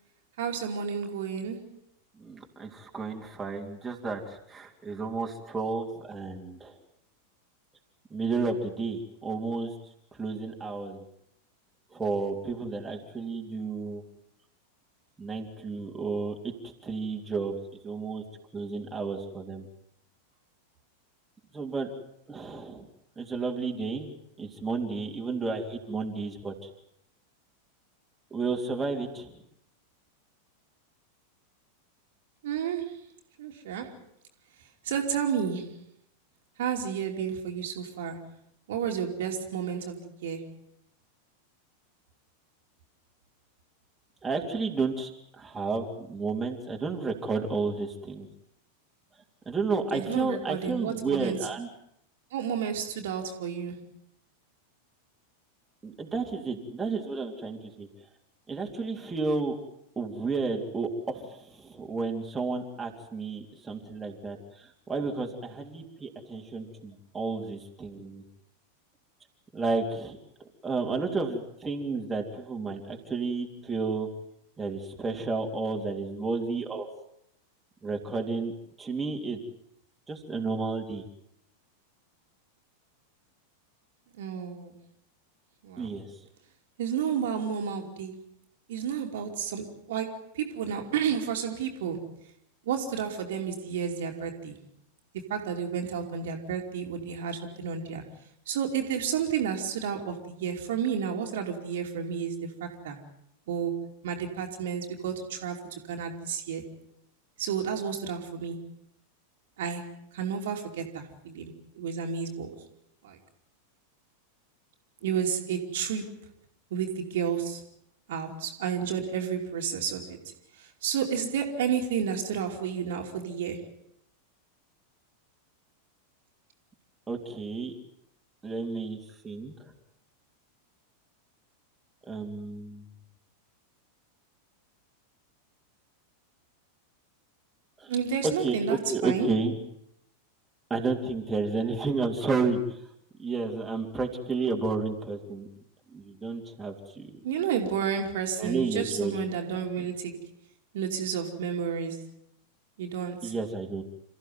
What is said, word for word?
How's the morning going? It's going fine. Just that it's almost twelve and middle of the day, almost closing hours for people that actually do nine to or eight to three jobs. It's almost closing hours for them. So, but it's a lovely day. It's Monday, even though I hate Mondays, but we'll survive it. Hmm, sure, sure. So tell me, how's the year been for you so far? What was your best moment of the year? I actually don't have moments. I don't record all these things. I don't know. I There's no feel I recording. feel What weird, moments? and What moments stood out for you? that is it. That is what I'm trying to say. It actually feel weird or off when someone asks me something like that. Why? Because I hardly pay attention to all these things. Like um, a lot of things that people might actually feel that is special or that is worthy of recording. To me, it's just a normal day. Oh, wow. Yes. It's not about normal day. It's not about some like people now. For some people, what stood out for them is the year's their birthday. The fact that they went out on their birthday or they had something on their. So if there's something that stood out of the year for me now, what stood out of the year for me is the fact that oh my department we got to travel to Ghana this year. So that's what stood out for me. I can never forget that feeling. It was amazing. Like it was a trip with the girls out. I enjoyed every process of it. So, is there anything that stood out for you now for the year? Okay. Let me think. Um. If there's Okay. nothing, that's Okay. Okay. fine. I don't think there is anything. I'm sorry. Yes, I'm practically a boring person. You don't have to. You're not a boring I person. know You're just someone usually. that don't really take notice of memories. You don't. Yes, I do.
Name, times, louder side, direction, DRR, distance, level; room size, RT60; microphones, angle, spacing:
voice 1, 0.4-1.7 32.4-33.0 33.4-34.0 34.8-35.8 36.6-38.3 38.7-40.5 49.9-51.4 52.3-53.9 84.2-84.7 85.6-85.9 86.8-88.2 88.7-92.1 92.6-94.6 95.2-98.1 98.5-103.0 103.5-103.8 104.0-106.7 107.4-108.6 109.6-112.6 113.0-113.2 115.0-116.2 116.7-117.6 118.1-120.2 120.6-123.7 137.9-139.3 147.2-150.1 150.7-152.1 152.8-153.3, right 7 dB, 55° right, 2 dB, 2.9 m, -31 dB
voice 2, 2.2-6.7 8.1-9.7 10.2-11.0 11.9-14.0 15.2-16.5 16.8-17.5 17.8-18.2 18.5-19.7 21.5-21.9 22.3-22.9 23.2-26.7 28.3-29.4 44.2-45.1 45.4-48.3 49.4-51.7 55.8-57.9 58.5-59.6 59.9-68.2 69.5-70.2 70.6-74.1 74.6-76.9 77.8-79.4 80.1-81.0 85.8-86.1 127.1-127.7 128.4-129.0 129.2-129.5 132.1-132.9 137.8-137.9 138.2-139.6 140.7-142.8 143.2-145.5 145.9-147.2 148.4-149.1 149.8-149.9 153.2-153.8, right 4 dB, 15° right, 0 dB, 3.3 m, -31 dB
28.5 x 14.5 x 9.5 m, 0.76 s
figure-of-eight pair, 90°, 0 cm